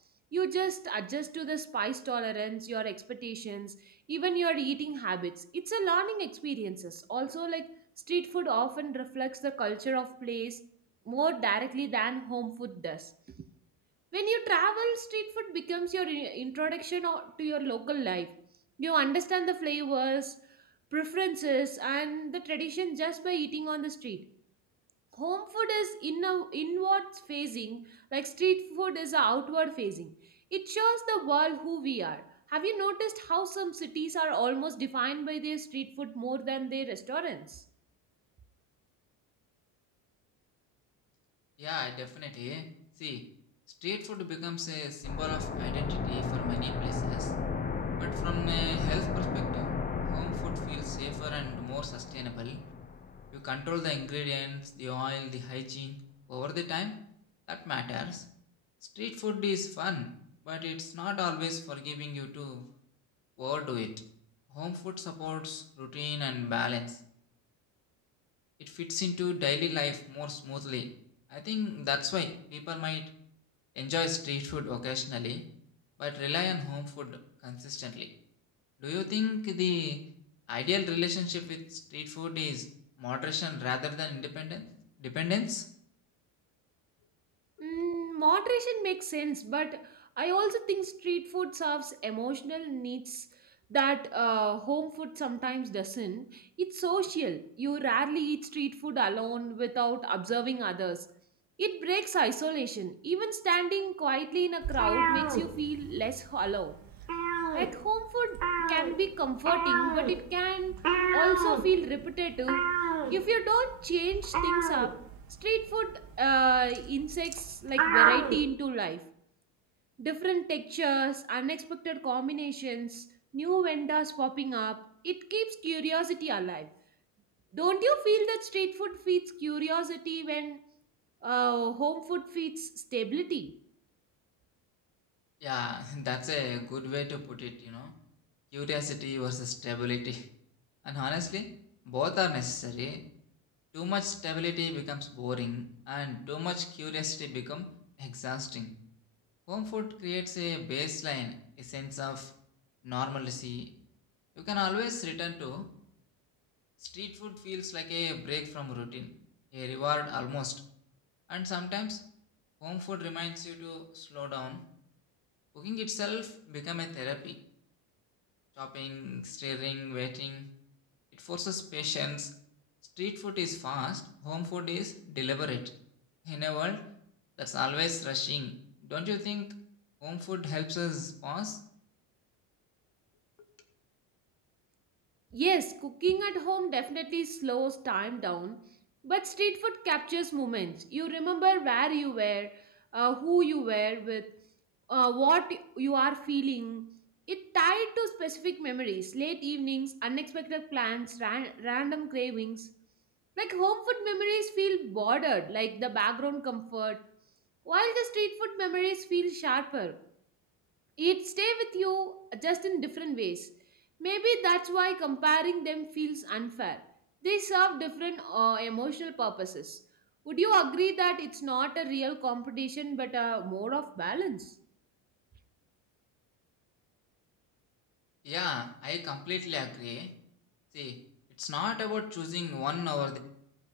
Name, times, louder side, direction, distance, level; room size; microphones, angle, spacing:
voice 1, 0.3-3.7 4.1-7.7 8.1-10.6 11.1-13.1 14.1-18.3 18.8-20.3 20.9-24.2 25.2-30.1 30.5-37.6 87.6-93.3 93.7-101.1 101.6-106.8 107.5-108.4 108.7-110.8 111.1-112.7 113.1-115.0 115.4-119.0 120.0-123.0 123.3-126.7 127.5-130.6 131.2-133.5 185.3-188.6 189.0-192.6 192.9-194.3 194.9-196.9 197.3-202.7 203.4-207.0 207.7-210.0 211.0-213.5 214.0-216.8 217.2-219.8 220.3-224.5, right 6 dB, 25° right, 0.7 m, -30 dB
voice 2, 41.6-42.7 43.0-43.2 43.8-47.3 48.0-49.7 50.1-52.6 53.3-56.0 56.3-56.9 57.5-58.2 58.8-60.1 60.4-62.6 63.4-63.9 64.5-67.0 68.6-70.9 71.3-73.1 73.8-75.4 76.0-78.1 78.8-80.0 80.5-82.7 83.0-84.7 85.0-85.7 135.4-137.9 138.5-140.3 140.8-141.5 141.9-143.0 143.7-147.7 148.0-148.7 149.5-152.3 152.8-153.7 154.4-155.7 156.8-159.1 159.5-160.6 161.3-162.0 162.6-164.6 165.5-167.4 168.6-170.5 171.1-172.3 173.0-175.7 176.2-176.8 177.4-178.6 178.8-179.5 180.0-181.6 228.2-230.1 230.7-231.0 231.4-233.2, left 7 dB, 85° left, 2.1 m, -35 dB
sound 1, 45.0-53.8 54.0-54.1, left 5 dB, 20° left, 0.8 m, -34 dB
sound 2, 104.6-106.1 106.4-106.6 106.9-108.0 108.3-118.4, right 9 dB, 60° right, 1.7 m, -29 dB
15.0 x 5.6 x 9.3 m
cardioid pair, 125°, 41 cm